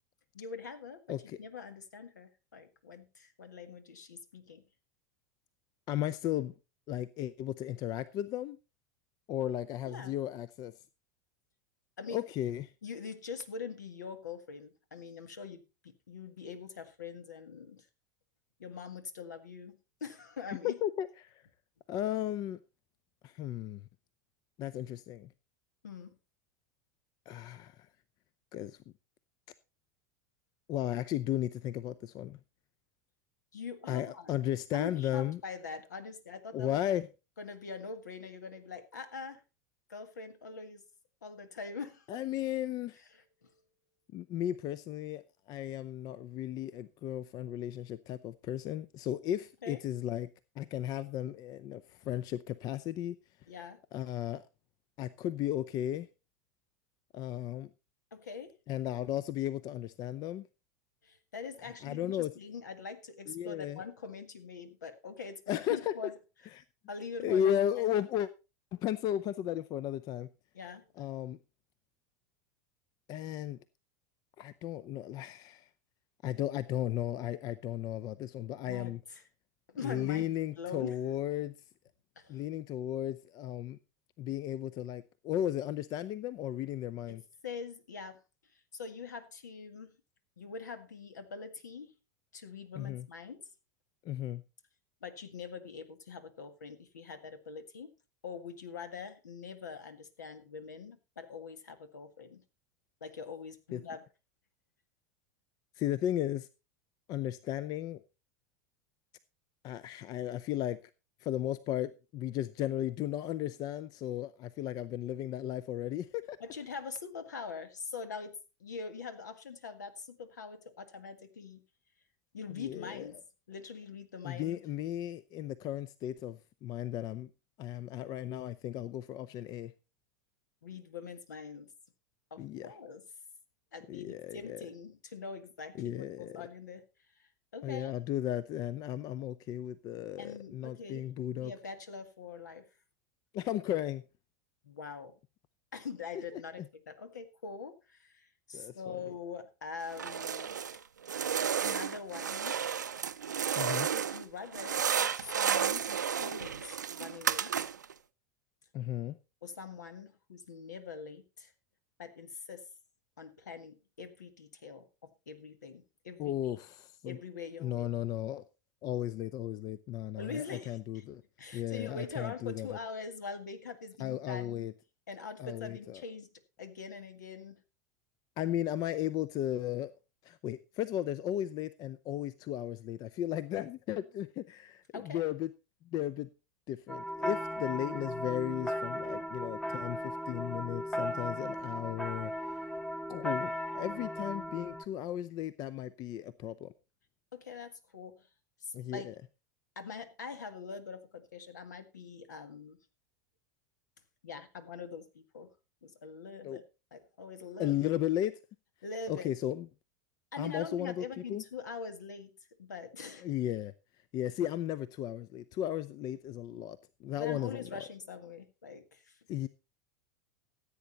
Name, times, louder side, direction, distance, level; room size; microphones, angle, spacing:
voice 1, 0.3-4.6 9.9-10.1 12.0-12.2 12.8-17.9 18.6-20.8 25.8-26.1 33.5-34.4 34.7-36.8 37.4-39.4 39.9-40.8 41.2-42.1 43.1-43.5 49.6-49.8 53.5-53.8 58.1-58.5 61.0-66.1 66.9-68.0 70.5-70.9 78.5-79.2 79.7-81.0 82.2-82.4 87.1-87.2 87.4-88.2 88.7-90.0 90.4-91.9 92.3-93.4 95.0-97.9 98.2-102.4 103.0-104.0 116.4-121.6 122.3-123.2 123.5-124.6 130.6-131.7 132.3-133.0 133.7-136.8 137.2-137.3 137.5-137.9 140.2-141.1 141.4-142.7 144.6-145.1 145.7-150.6 151.6-152.6 153.9-157.7 159.4-161.5 162.0-162.7 163.2-166.3 167.0-168.0 170.2-171.0 171.4-174.7 175.1-176.3 176.6-177.6 184.9-185.2 197.3-198.3 198.6-199.1 199.8-202.8 204.2-205.5 205.8-206.6 206.9-207.7 208.8-209.3 210.3-212.3 212.6-213.3 217.2-219.2, left 5 dB, 80° left, 1.9 m, -43 dB
voice 2, 1.1-1.4 5.9-6.5 6.9-8.6 9.3-10.7 12.1-12.7 20.8-21.4 21.9-22.6 23.2-23.8 24.6-25.3 27.3-27.8 28.5-28.8 30.7-32.4 33.9-35.4 36.5-37.1 42.1-43.0 44.1-45.2 45.5-50.3 50.6-53.2 53.9-54.4 55.0-56.1 57.1-57.7 58.7-60.5 61.8-62.3 63.3-63.8 65.5-65.9 66.6-66.7 67.2-68.3 68.7-70.3 71.0-71.4 73.1-73.6 74.4-75.7 76.2-79.0 79.8-81.6 82.3-83.8 84.2-87.2 92.8-93.1 94.0-94.4 103.7-103.8 105.8-106.5 107.1-108.0 109.6-110.8 111.2-116.4 122.5-123.1 124.2-127.3 127.6-129.7 132.4-132.7 133.9-134.6 135.8-136.4 137.6-141.5 143.3-144.0 146.3-146.4 148.5-149.0 153.6-153.9 158.7-159.2 166.2-167.2 167.6-168.4 168.8-171.2 171.5-172.8 174.0-174.7 175.4-176.0 178.4-179.9 180.2-185.5 185.9-186.3 186.7-192.3 193.1-196.7 198.7-199.1 206.4-206.6 207.6-208.4 209.1-209.7 210.4-211.0 211.3-211.4 213.2-213.7 214.1-217.8 219.3-219.5, left 12 dB, 45° left, 0.7 m, -35 dB
sound 1, 149.9-150.8 151.1-154.2 154.5-157.9, right 7 dB, 85° right, 0.6 m, -32 dB
sound 2, 186.9-194.8, equal, 10° left, 1.1 m, -36 dB
15.0 x 8.6 x 4.1 m
figure-of-eight pair, 85°, 9 cm